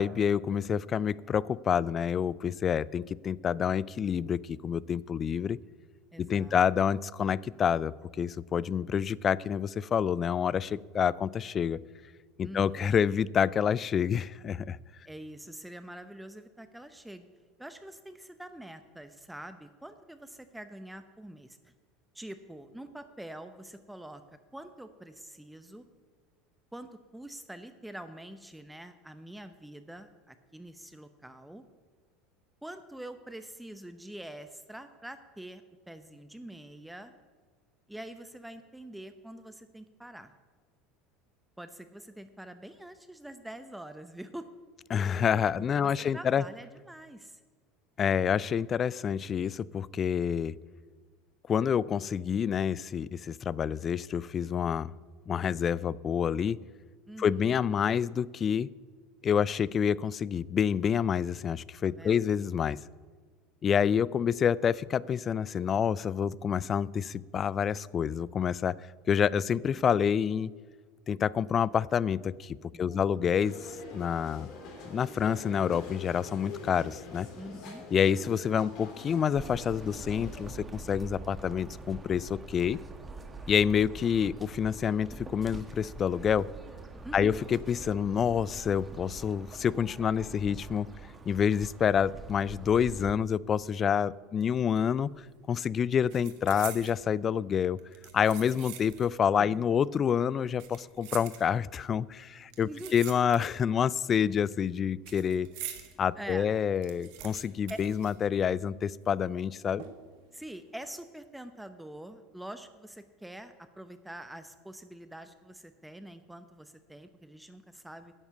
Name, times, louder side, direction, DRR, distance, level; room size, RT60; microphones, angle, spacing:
voice 1, 0.0-5.6 6.2-11.8 12.4-14.8 44.9-46.4 48.0-50.5 51.5-54.9 55.3-56.6 57.2-58.7 59.2-62.8 63.6-68.8 69.1-70.5 71.1-73.5 73.9-74.5 74.9-77.3 77.9-82.8 83.5-86.5 87.1-90.9 91.3-95.1 95.5-97.8 98.1-105.5 106.0-109.8, left 8 dB, 35° left, 21 dB, 0.3 m, -28 dB
voice 2, 6.1-6.6 12.4-12.9 15.1-17.2 17.6-21.7 22.1-24.2 24.5-25.9 26.7-31.6 32.6-37.1 37.9-40.3 41.6-44.5 45.8-47.4 57.1-57.6 61.8-62.3 72.7-73.2 77.3-77.8 87.0-87.3 99.4-99.7 102.6-103.1 106.2-106.5 107.7-107.8 110.3-118.1, right 1 dB, 5° right, 10 dB, 0.8 m, -45 dB
sound 1, 73.4-80.5, left 4 dB, 55° left, 3.0 m, -45 dB
sound 2, 79.3-93.2, right 2 dB, 20° right, 1.3 m, -44 dB
sound 3, 95.0-95.3 95.6-97.0 97.8-99.2 99.5-99.6 100.4-101.8 102.5-103.7 104.0-105.9 106.3-106.4 106.6-108.7 109.0-109.1 109.8-110.2 110.6-110.9, right 10 dB, 65° right, 1.5 m, -45 dB
10.5 x 7.1 x 8.2 m, 1.5 s
hypercardioid pair, 75°, 0 cm